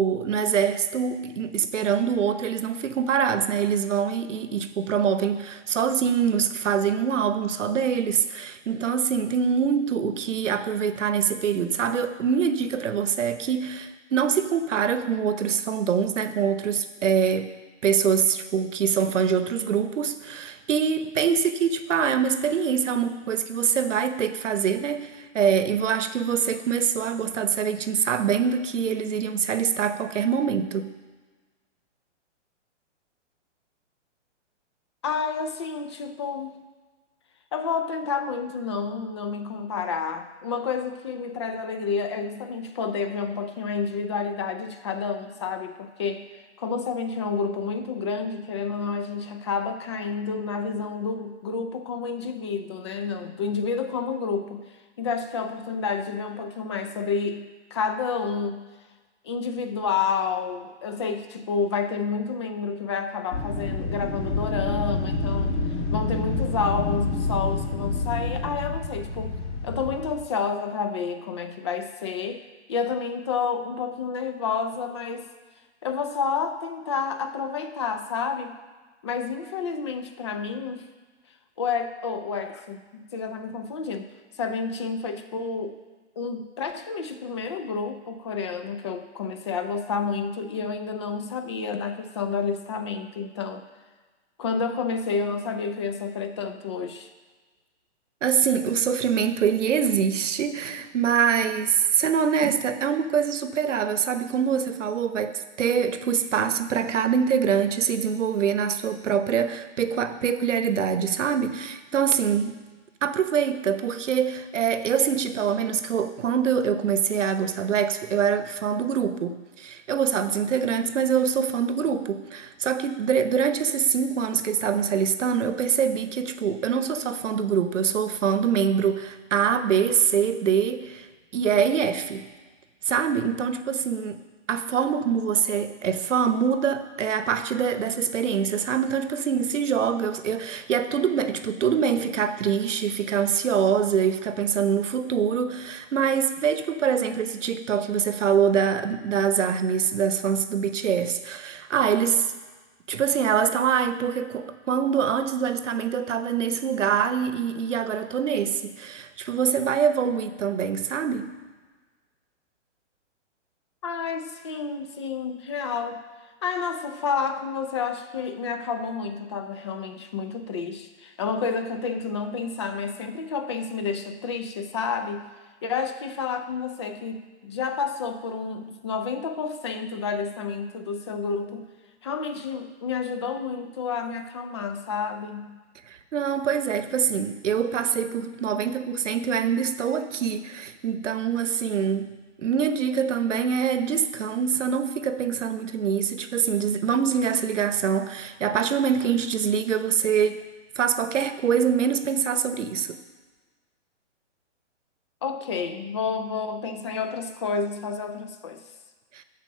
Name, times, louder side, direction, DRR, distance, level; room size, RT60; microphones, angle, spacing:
voice 1, 0.0-17.5 17.8-30.9 98.2-112.6 113.0-131.1 131.3-132.3 132.9-134.2 134.5-152.3 152.9-161.3 186.1-192.1 192.4-200.4 200.8-203.0 209.1-209.2, right 7 dB, 80° right, 10 dB, 0.9 m, -24 dB
voice 2, 35.0-36.6 37.5-46.3 46.6-54.6 55.0-58.6 59.2-72.4 72.7-75.3 75.8-78.6 79.0-80.9 81.6-84.1 84.4-85.8 86.2-93.6 94.4-97.1 163.8-166.0 166.4-175.3 175.6-181.7 182.0-185.6 205.2-208.6, left 5 dB, 25° left, 8 dB, 0.4 m, -30 dB
Wind, 63.3-70.3, left 3 dB, 70° left, 2.7 m, -28 dB
12.0 x 4.2 x 6.4 m, 1.4 s
hypercardioid pair, 150°, 36 cm